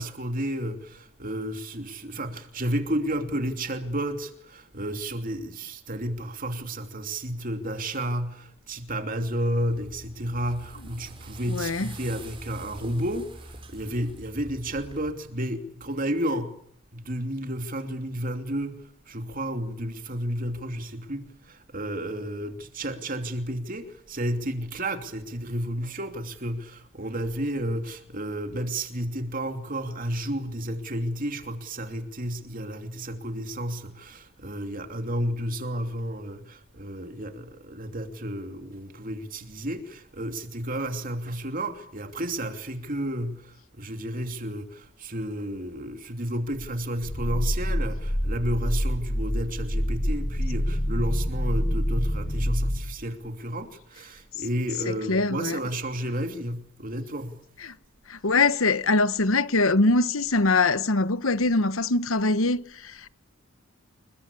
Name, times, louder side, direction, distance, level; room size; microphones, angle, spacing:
voice 1, 0.0-16.6 16.9-18.8 19.1-57.4, right 1 dB, 40° right, 2.9 m, -32 dB
sound 1, 9.6-15.1, right 1 dB, 25° right, 5.9 m, -45 dB
voice 2, 11.5-11.9 54.9-55.6 57.6-57.7 58.1-63.1, left 3 dB, 80° left, 1.2 m, -23 dB
Growling, 46.5-52.9, equal, 40° left, 7.6 m, -27 dB
29.5 x 21.5 x 8.5 m
head